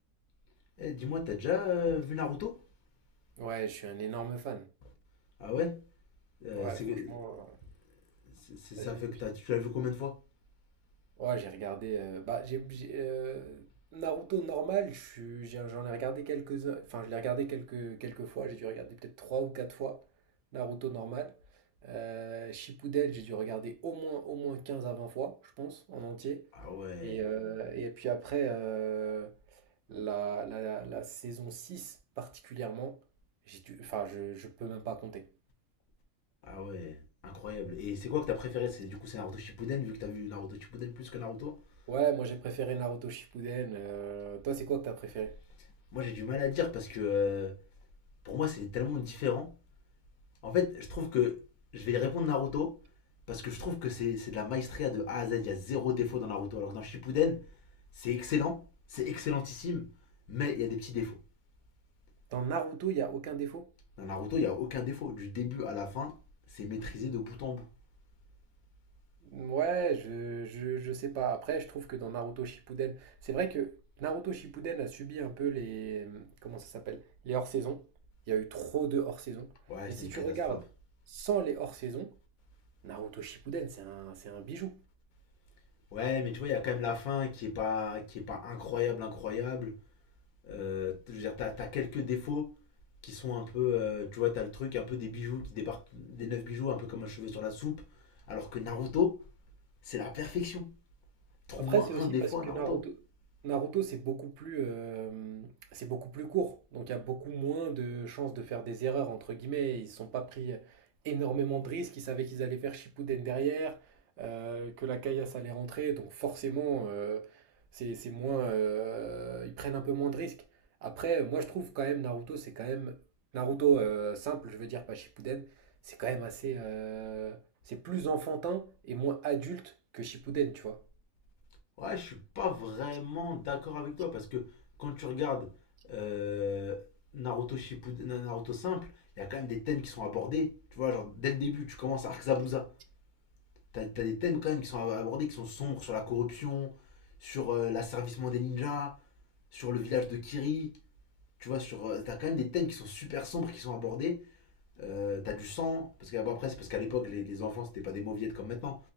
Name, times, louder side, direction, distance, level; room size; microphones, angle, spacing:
voice 1, 0.8-2.6 5.4-5.8 6.4-7.1 8.5-10.1 26.6-27.2 36.4-37.0 37.2-41.6 45.9-47.5 48.2-49.5 50.4-51.4 51.7-52.7 53.3-57.4 58.0-58.6 58.9-59.9 60.3-61.2 64.0-66.1 66.5-67.6 79.7-80.6 85.9-89.7 90.4-92.5 93.0-97.8 98.3-99.1 99.9-100.7 101.5-102.8 131.8-134.4 134.8-135.5 135.8-136.8 137.1-138.9 139.2-142.6 143.7-146.7 147.2-148.9 149.5-150.7 151.4-154.2 154.8-158.8, left 7 dB, 90° left, 1.4 m, -34 dB
voice 2, 3.4-4.7 6.5-6.8 7.1-7.6 8.8-9.0 11.2-13.6 13.9-20.0 20.5-21.3 21.8-26.4 27.0-29.3 29.9-32.9 33.5-35.2 41.9-45.3 62.3-63.7 69.3-77.8 78.3-79.5 79.9-80.7 81.1-82.1 82.8-84.8 101.6-102.9 103.4-110.6 111.0-113.8 114.2-117.4 117.7-120.4 120.8-122.9 123.3-125.5 125.9-127.4 127.7-130.8, right 7 dB, 65° right, 0.8 m, -35 dB
3.8 x 3.0 x 2.4 m
omnidirectional pair, 1.5 m